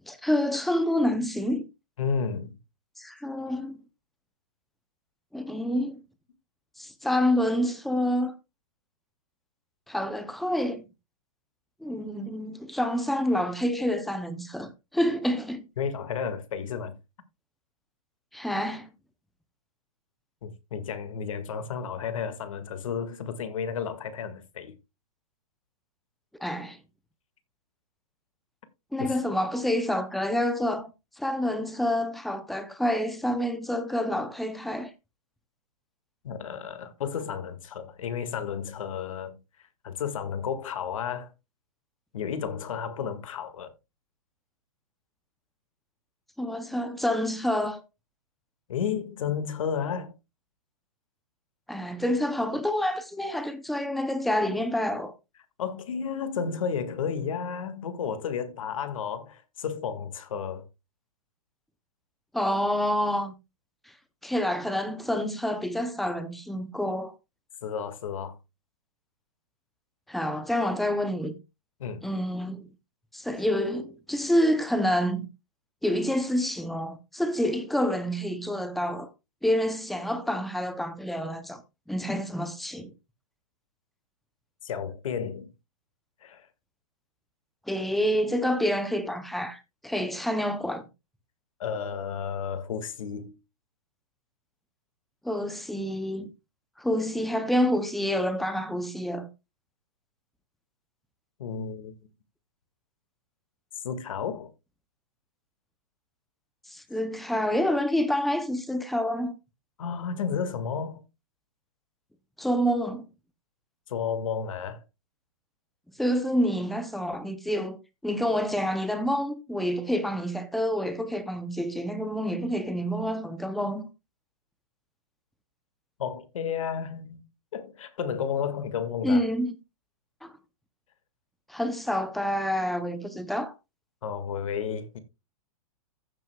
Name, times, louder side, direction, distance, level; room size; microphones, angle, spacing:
voice 1, 0.1-1.6 3.0-3.8 5.3-6.0 6.8-8.3 9.9-10.9 11.8-15.6 18.3-18.9 26.4-26.8 28.9-30.9 31.2-34.9 46.4-47.8 51.7-55.1 62.3-63.3 64.2-67.1 70.1-71.3 72.0-72.7 73.1-75.3 75.8-79.1 79.4-81.6 81.9-82.9 87.7-90.8 95.2-96.3 96.8-99.3 106.7-109.3 112.4-113.1 116.0-117.8 118.0-123.9 129.0-129.6 130.2-130.3 131.5-133.5, equal, ahead, 0.5 m, -28 dB
voice 2, 2.0-2.6 15.8-17.0 20.4-24.7 29.0-29.1 36.2-39.4 39.8-41.3 42.1-43.7 48.7-50.1 55.6-60.7 67.6-68.4 71.8-72.1 84.6-85.5 86.2-86.5 91.6-93.3 101.4-102.0 103.8-104.5 109.8-111.0 113.9-114.8 126.0-127.2 127.5-129.2 134.0-135.0, left 7 dB, 60° left, 1.7 m, -32 dB
15.0 x 7.7 x 2.2 m
hypercardioid pair, 175°, 19 cm